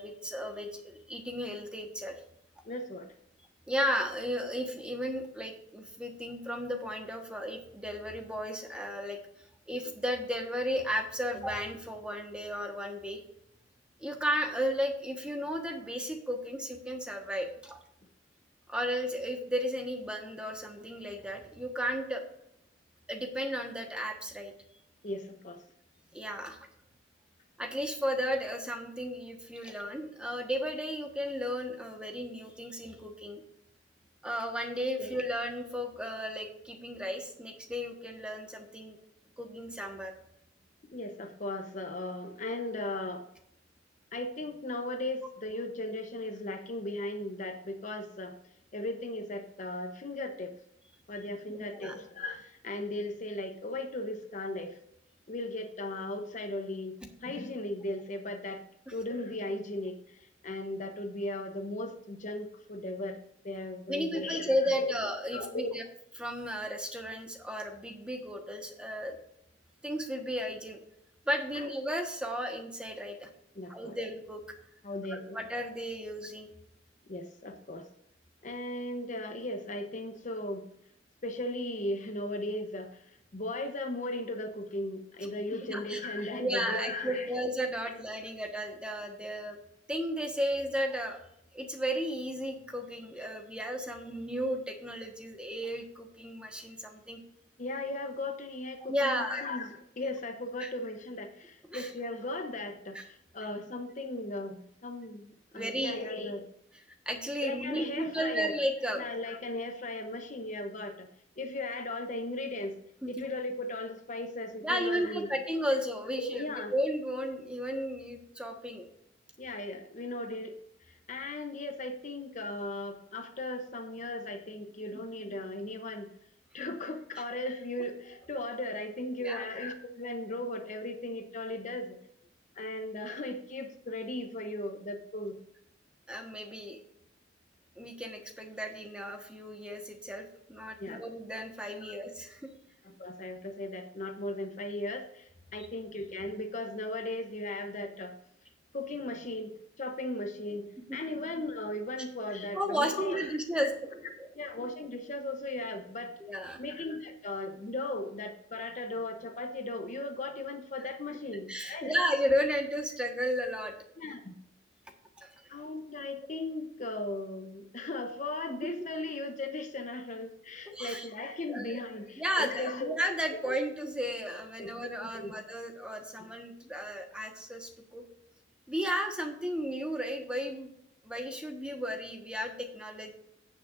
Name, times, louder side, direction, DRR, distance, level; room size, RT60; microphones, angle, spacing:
voice 1, 0.0-2.1 3.7-9.2 9.7-13.2 14.0-17.8 18.7-22.2 23.1-24.5 26.1-26.6 27.6-33.4 34.2-39.0 39.4-40.1 51.5-52.0 63.9-65.8 66.2-69.2 69.8-70.8 71.2-73.3 73.7-74.4 75.1-76.5 85.6-86.0 86.4-89.6 89.9-91.2 91.5-97.2 98.9-99.4 100.6-100.7 101.7-101.9 102.9-103.0 105.5-106.0 107.0-109.1 113.0-113.3 114.6-118.9 129.2-129.4 136.1-136.8 137.8-142.4 152.5-153.9 154.2-154.3 156.2-156.6 161.5-163.7 165.2-165.3 168.5-168.7 170.7-171.1 171.5-171.8 172.2-178.0 178.7-180.7 181.0-183.1, equal, 5° right, 3 dB, 1.4 m, -34 dB
voice 2, 2.6-3.1 25.0-25.6 34.9-35.1 40.8-43.3 44.1-48.4 48.7-50.6 51.1-54.8 55.3-58.6 58.9-64.9 65.3-65.7 71.5-71.6 73.5-74.0 74.8-75.4 77.1-77.9 78.4-80.7 81.2-87.4 87.8-87.9 97.6-106.5 107.4-108.6 109.0-111.1 111.4-112.8 113.1-115.4 115.7-115.8 116.1-116.7 119.4-120.6 120.9-126.1 126.5-132.0 132.6-135.4 140.8-141.0 141.8-141.9 142.8-148.2 148.7-153.4 154.3-156.2 156.6-161.9 164.0-164.4 165.5-172.9 173.3-173.5 174.6-175.3, left 2 dB, 45° left, 6 dB, 0.9 m, -37 dB
17.0 x 5.9 x 2.6 m, 0.76 s
head